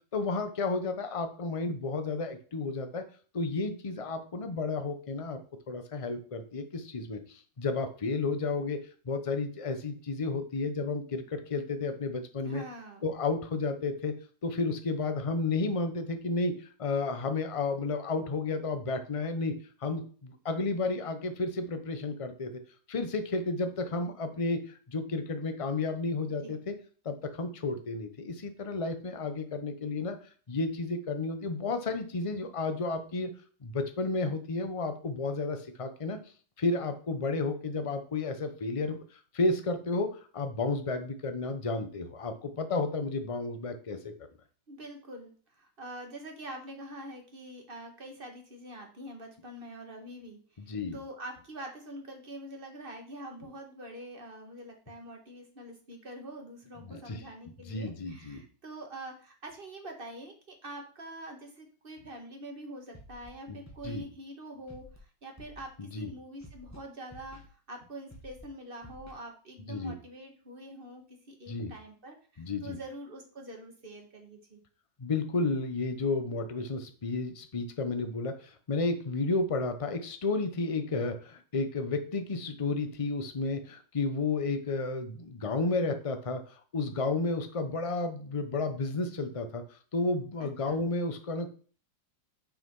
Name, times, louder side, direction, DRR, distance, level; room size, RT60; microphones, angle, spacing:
voice 1, 0.1-3.0 3.3-5.4 5.7-8.8 9.0-12.6 13.0-14.1 14.4-19.5 19.8-22.5 22.9-24.6 24.9-26.7 27.0-30.2 30.5-33.3 33.6-36.2 36.6-44.1 50.6-51.0 56.9-57.2 57.7-58.4 63.5-63.6 63.8-64.0 65.9-66.1 69.7-69.9 71.5-71.7 72.4-72.8 75.0-89.6 89.9-91.5, left 3 dB, 40° left, 8 dB, 0.5 m, -32 dB
voice 2, 12.4-13.1 26.4-26.6 44.7-74.6 90.4-90.8, right 1 dB, 30° right, 2 dB, 1.7 m, -45 dB
Scratching (performance technique), 62.9-63.3 63.7-64.0 64.7-65.0 65.4-65.7 66.4-66.8 67.1-67.4 68.1-68.4 68.8-69.1, left 1 dB, 10° left, 1.3 m, -50 dB
6.4 x 5.0 x 5.4 m, 0.42 s
omnidirectional pair, 2.0 m